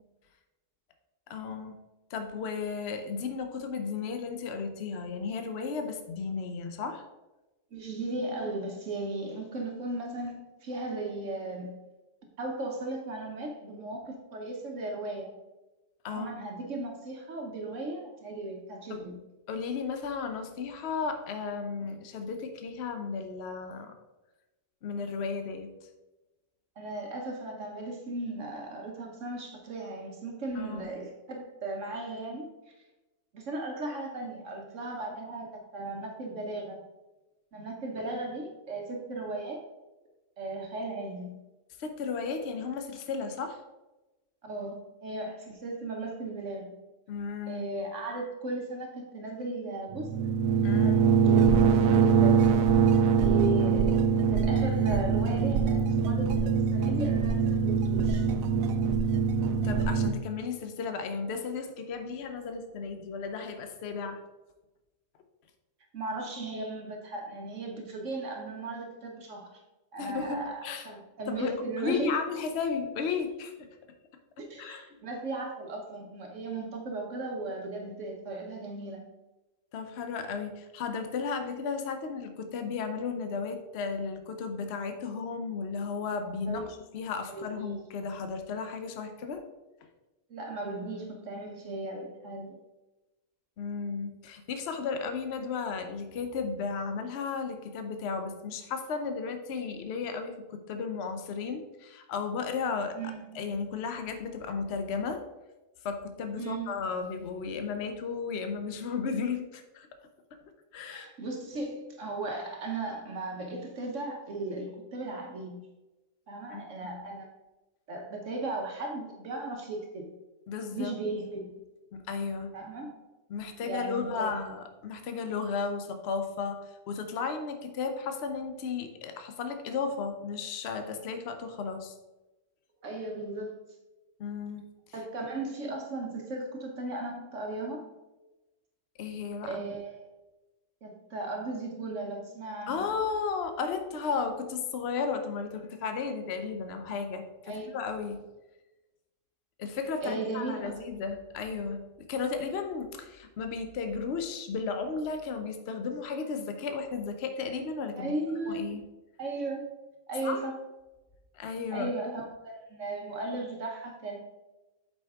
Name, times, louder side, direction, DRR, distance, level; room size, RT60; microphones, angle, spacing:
voice 1, 1.3-1.8 2.1-7.0 16.0-16.3 18.9-19.1 19.5-23.9 24.8-25.7 30.5-30.8 41.8-43.6 47.1-47.7 50.6-51.0 59.6-64.2 70.0-70.9 71.3-71.5 71.8-73.7 74.6-74.9 79.7-89.4 93.6-105.2 105.8-109.9 110.7-111.1 116.5-116.6 120.5-120.9 121.9-122.5 123.3-131.9 134.2-134.6 139.0-139.6 142.7-148.2 149.6-158.1 158.4-158.8 160.2-160.4 161.3-161.9, left 5 dB, 55° left, 7 dB, 0.9 m, -34 dB
voice 2, 7.7-11.7 12.4-15.3 16.1-19.1 26.8-32.7 33.3-36.9 37.5-39.6 40.4-41.4 44.4-46.8 47.5-50.1 50.8-52.4 53.2-58.3 65.9-69.6 69.9-72.1 74.5-79.0 86.5-86.7 87.3-87.8 90.3-92.6 102.9-103.5 106.4-106.7 110.9-115.6 116.3-117.3 117.9-120.1 120.7-121.6 122.5-122.9 123.6-124.5 132.8-133.6 134.9-137.9 139.4-140.0 140.8-142.9 147.5-147.7 150.0-150.7 158.0-158.6 159.2-159.7 160.1-160.6 161.7-164.2, right 2 dB, 65° right, 1 dB, 1.3 m, -36 dB
sound 1, 49.9-60.1, right 6 dB, 85° right, 1.1 m, -23 dB
8.0 x 5.3 x 3.6 m, 1.1 s
omnidirectional pair, 1.4 m